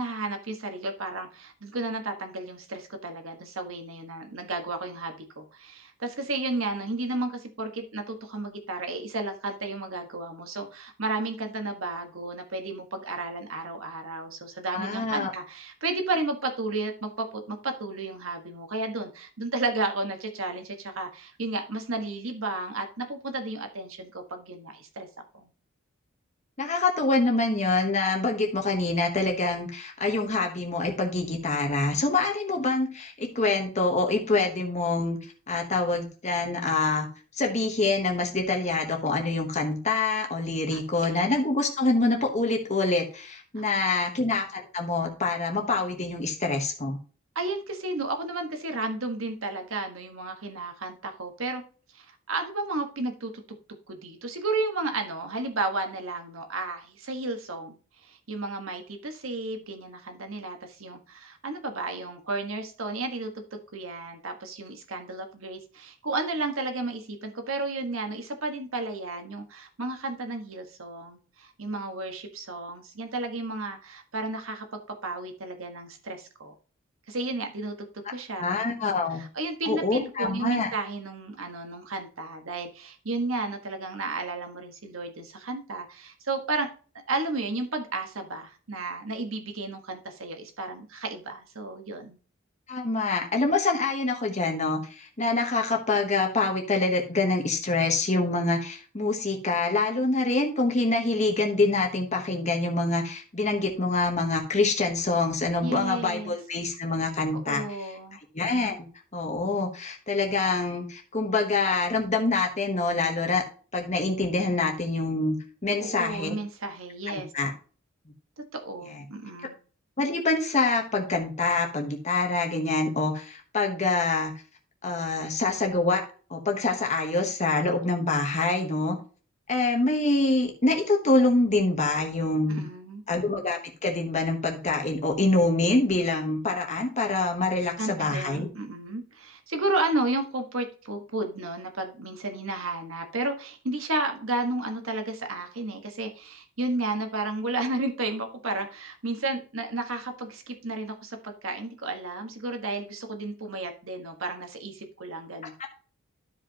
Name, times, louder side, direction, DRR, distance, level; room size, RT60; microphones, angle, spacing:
voice 1, 0.0-25.1 25.3-25.5 40.7-41.1 43.6-43.7 43.9-44.1 47.3-51.6 51.9-53.6 53.9-57.8 58.0-76.5 77.1-78.4 79.2-86.7 87.1-92.2 105.6-106.3 107.3-108.2 115.7-117.3 118.4-119.5 132.5-133.0 137.8-155.7, right 2 dB, 85° right, 5 dB, 1.5 m, -33 dB
voice 2, 14.7-15.3 26.6-35.2 35.5-37.1 37.3-47.0 78.4-79.2 79.6-80.7 92.7-107.6 108.1-113.4 113.7-115.4 115.6-116.4 117.1-117.5 118.9-119.0 120.0-124.3 124.8-126.0 126.3-129.0 129.5-132.6 133.1-138.5 155.6-155.7, left 3 dB, 35° left, 3 dB, 1.1 m, -26 dB
12.0 x 5.1 x 2.9 m, 0.38 s
head